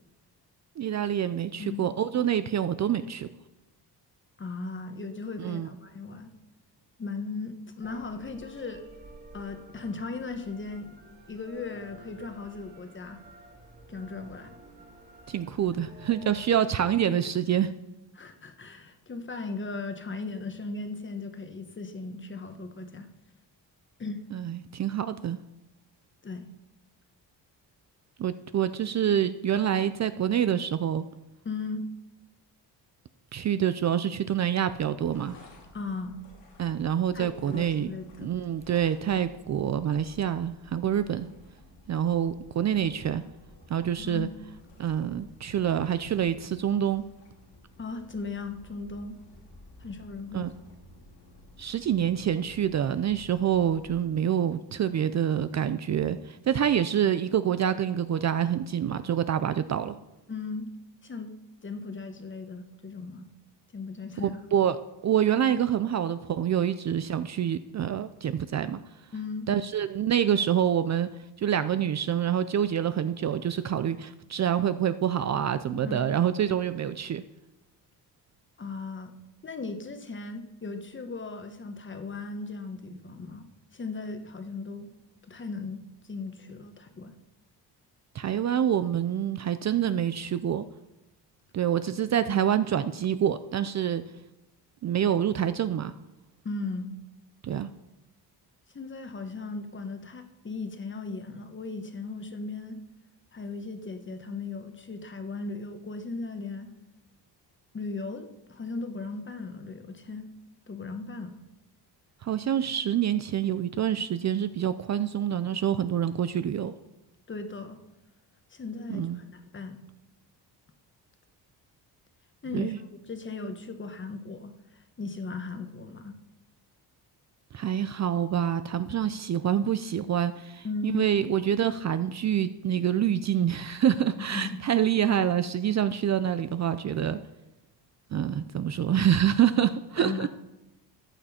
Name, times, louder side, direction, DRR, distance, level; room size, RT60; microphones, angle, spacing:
voice 1, 0.8-3.3 5.4-5.7 15.3-17.7 24.3-25.4 28.2-31.0 33.3-35.4 36.6-37.9 38.2-41.3 41.9-43.2 43.7-44.3 44.8-47.0 50.3-50.5 51.6-59.9 64.2-64.8 65.0-68.8 69.5-71.1 71.4-77.2 88.1-90.6 91.5-94.0 94.8-95.9 97.4-97.7 112.2-116.7 118.9-119.2 122.5-122.8 127.5-137.2 138.1-140.3, right 9 dB, 40° right, 12 dB, 0.5 m, -26 dB
voice 2, 4.4-6.3 7.0-8.8 9.3-11.0 11.3-13.2 13.9-14.6 18.1-23.1 24.0-24.2 26.2-26.5 31.4-31.8 35.7-36.2 37.1-38.3 40.8-40.9 44.0-44.3 47.8-49.2 49.8-50.5 60.3-60.7 61.0-61.3 61.6-63.3 63.7-64.4 69.1-69.5 75.7-76.1 78.6-79.1 79.4-83.5 83.7-84.9 85.3-85.8 86.1-87.1 96.4-96.9 98.7-102.8 103.3-106.7 107.7-110.3 110.7-111.3 117.3-117.8 118.5-119.8 122.4-126.1 130.6-131.0 134.3-134.6 140.0-140.3, left 3 dB, 30° left, 7 dB, 1.3 m, -37 dB
sound 1, 7.8-16.5, right 2 dB, 25° right, 2.6 m, -51 dB
sound 2, 34.6-54.0, left 1 dB, 80° left, 2.9 m, -53 dB
14.0 x 8.7 x 4.3 m, 0.96 s
cardioid pair, 110°, 42 cm